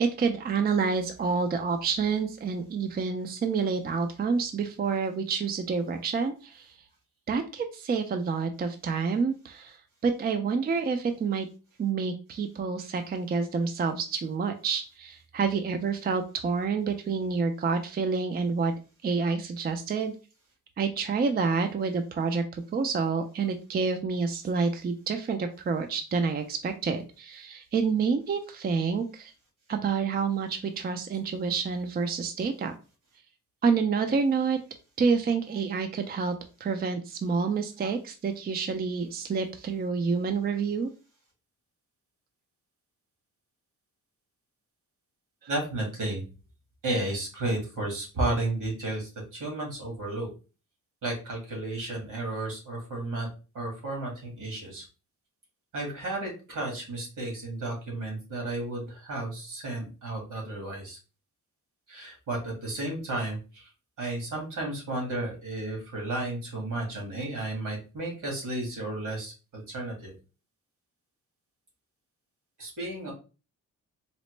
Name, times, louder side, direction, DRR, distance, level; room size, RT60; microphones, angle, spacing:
voice 1, 0.0-6.8 7.3-9.8 10.0-11.5 11.8-18.7 19.0-20.1 20.8-29.3 29.7-32.7 33.6-34.6 35.0-36.3 36.6-40.9 45.4-45.5, right 5 dB, 30° right, 7 dB, 0.4 m, -28 dB
voice 2, 45.5-46.2 46.8-50.3 51.0-53.3 53.6-54.8 55.7-61.0 61.9-63.6 64.0-70.1 72.6-73.1, right 2 dB, 65° right, 0 dB, 1.9 m, -33 dB
4.1 x 2.0 x 3.1 m, 0.33 s
cardioid pair, 105°, 32 cm